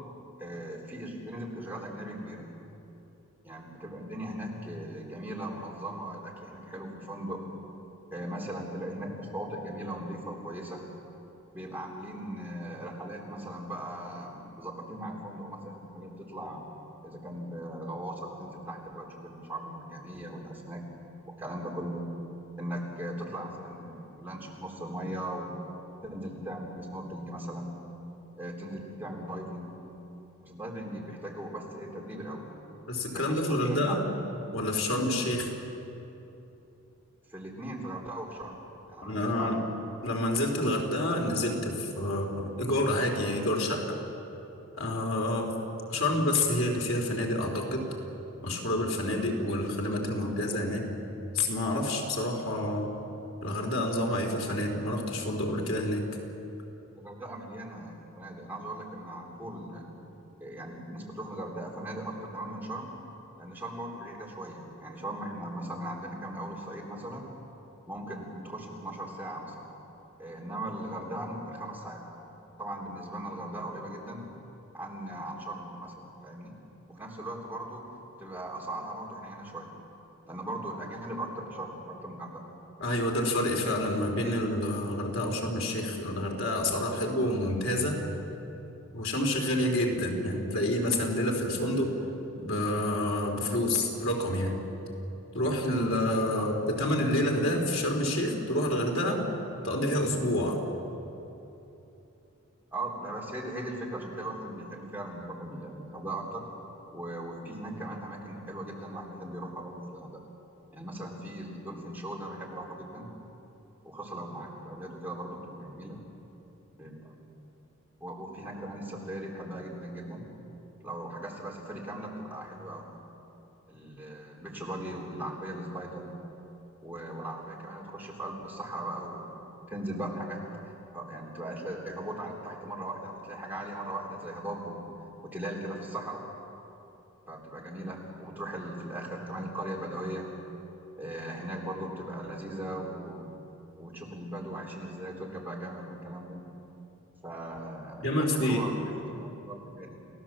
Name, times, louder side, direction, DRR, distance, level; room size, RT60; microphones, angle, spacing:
voice 1, 0.4-2.5 3.4-7.4 8.1-10.8 11.5-16.6 17.0-20.8 21.4-22.1 22.6-25.6 26.0-27.7 28.4-29.7 30.4-32.5 33.1-34.0 37.3-38.6 38.9-39.6 56.9-60.0 60.4-62.9 63.4-67.3 67.9-69.7 70.2-72.0 72.6-74.3 74.7-76.5 76.9-77.8 78.2-79.7 80.3-82.4 96.4-96.5 102.7-106.4 106.9-110.2 110.7-113.1 113.8-116.0 116.8-117.3 118.0-120.3 120.8-122.9 123.7-126.1 126.8-130.4 130.9-134.9 135.3-136.2 137.3-140.3 141.0-143.3 143.8-146.4 147.2-150.0, right 1 dB, 10° right, -3 dB, 3.6 m, -39 dB
voice 2, 32.9-34.0 34.5-35.5 39.0-39.6 40.0-43.9 44.8-45.5 45.9-47.9 48.4-50.8 51.3-52.9 53.4-56.1 82.8-88.0 88.9-91.9 92.3-94.6 95.3-99.2 99.6-100.6 148.0-148.6, left 1 dB, 75° left, 1 dB, 3.4 m, -28 dB
29.5 x 17.0 x 7.4 m, 3.0 s
head